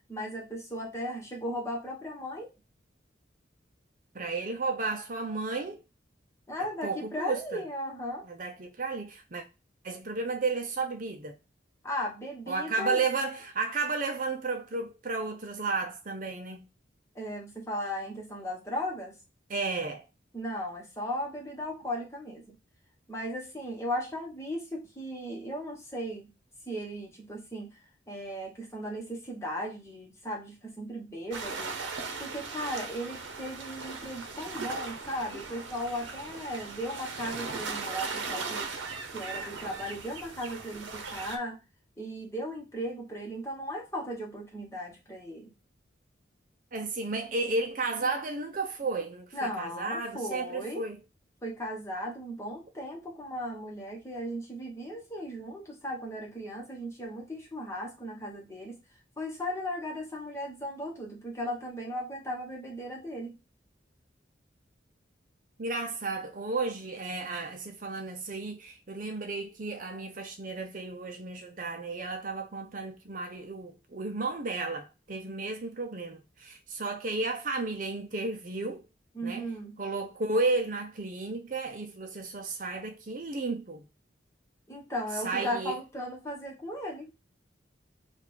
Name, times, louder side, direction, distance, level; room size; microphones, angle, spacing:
voice 1, 0.1-2.5 6.5-8.2 11.8-13.1 17.1-19.1 20.3-22.5 23.1-26.3 26.7-27.8 28.1-31.7 32.2-38.7 39.1-41.6 42.0-45.5 49.3-50.8 51.4-58.8 59.2-63.4 79.1-79.7 84.7-87.1, equal, 15° left, 1.1 m, -36 dB
voice 2, 4.1-5.8 6.8-7.6 8.3-9.4 9.8-11.4 12.5-16.6 19.5-20.0 46.7-51.0 65.6-78.8 79.2-79.4 79.8-83.8 85.2-85.8, right 3 dB, 45° right, 0.6 m, -33 dB
sound 1, 31.3-41.4, right 4 dB, 85° right, 0.7 m, -38 dB
3.7 x 2.4 x 4.6 m
head